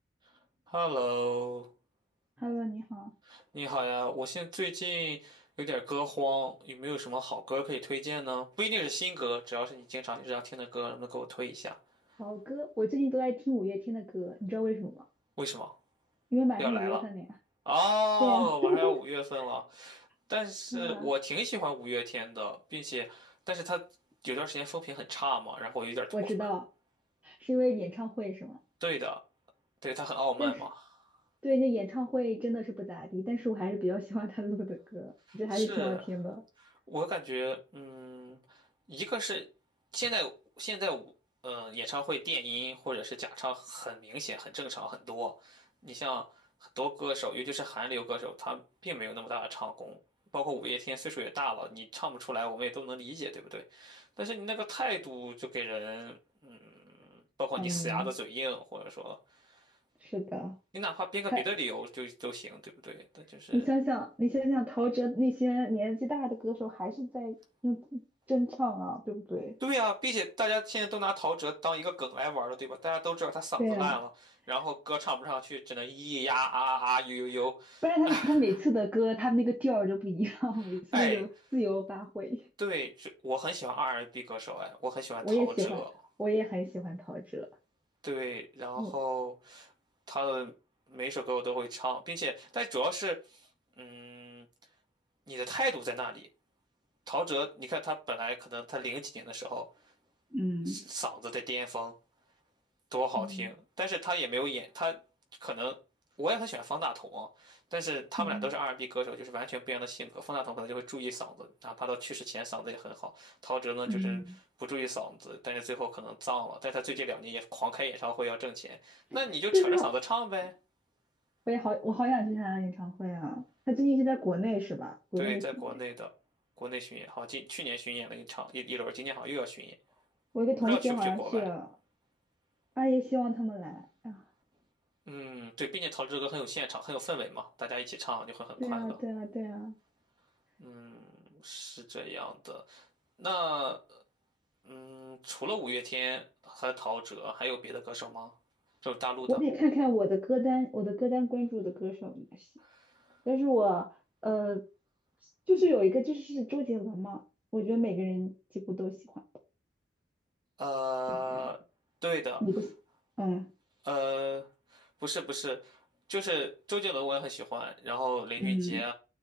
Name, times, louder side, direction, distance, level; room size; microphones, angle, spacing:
voice 1, 0.7-1.7 3.3-11.8 15.4-15.7 16.6-17.0 17.7-23.8 24.2-26.5 28.8-29.2 29.8-30.7 35.3-36.0 36.9-38.6 38.9-39.5 39.9-41.1 41.4-46.3 46.8-50.0 50.3-56.2 56.4-56.7 57.0-57.1 57.4-59.2 60.7-63.7 69.6-74.1 74.5-78.4 80.9-81.2 82.6-85.9 88.0-89.7 90.1-90.5 90.9-93.2 93.8-94.5 95.3-96.3 97.1-99.7 100.7-101.9 102.9-105.0 105.4-105.8 106.2-114.2 114.6-120.5 125.2-126.1 126.6-129.7 130.6-131.4 135.1-139.0 140.6-142.9 143.2-144.0 144.6-148.3 148.8-149.3 152.7-152.8 160.6-161.6 162.0-162.4 163.8-164.5 164.7-165.8 166.1-168.9, right 1 dB, 25° right, 1.8 m, -35 dB
voice 2, 2.4-3.1 12.2-14.9 16.3-17.2 18.2-19.0 20.7-21.1 26.1-26.6 27.2-28.6 30.4-30.6 31.4-36.4 57.6-58.1 60.0-60.5 61.3-61.4 63.5-67.4 67.6-69.6 73.6-74.0 77.8-82.4 85.2-85.8 86.2-87.5 88.8-88.9 100.3-100.8 103.2-103.5 108.2-108.5 113.9-114.4 119.5-119.9 121.5-125.4 130.3-131.7 132.8-134.2 138.6-139.7 149.4-152.4 153.3-153.9 154.2-154.6 155.5-157.2 157.5-159.1 161.1-161.4 162.4-162.7 163.2-163.5 168.4-168.8, equal, 10° right, 1.3 m, -31 dB
9.4 x 4.9 x 4.4 m
head